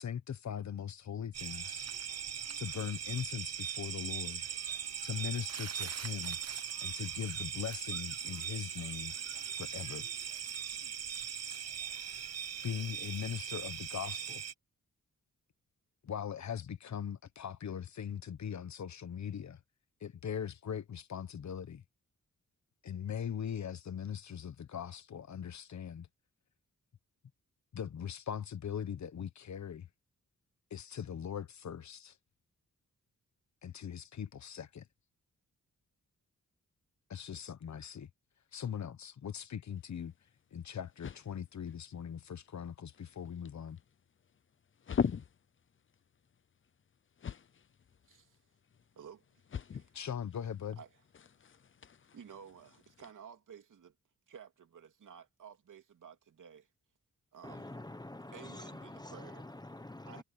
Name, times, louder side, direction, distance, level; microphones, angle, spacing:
voice 1, 0.0-1.9 2.6-4.4 5.0-6.4 6.8-9.1 9.5-10.1 12.6-14.4 16.0-19.6 20.0-21.8 22.8-26.1 27.7-29.9 30.7-32.2 33.6-34.9 37.1-38.1 38.5-40.1 40.5-43.8 49.9-50.8, left 8 dB, 60° left, 1.2 m, -40 dB
sound 1, 1.3-14.5, right 8 dB, 50° right, 0.9 m, -40 dB
sound 2, 39.7-53.1, left 7 dB, 40° left, 0.7 m, -43 dB
voice 2, 48.1-48.4 49.0-49.2 49.5-49.9 50.8-50.9 51.4-51.5 52.1-53.9 54.3-56.7 57.3-57.7 58.3-59.5 60.1-60.2, right 7 dB, 70° right, 3.1 m, -53 dB
voice 3, 57.4-60.2, left 2 dB, 10° left, 1.0 m, -46 dB
wide cardioid pair, 155°, 32 cm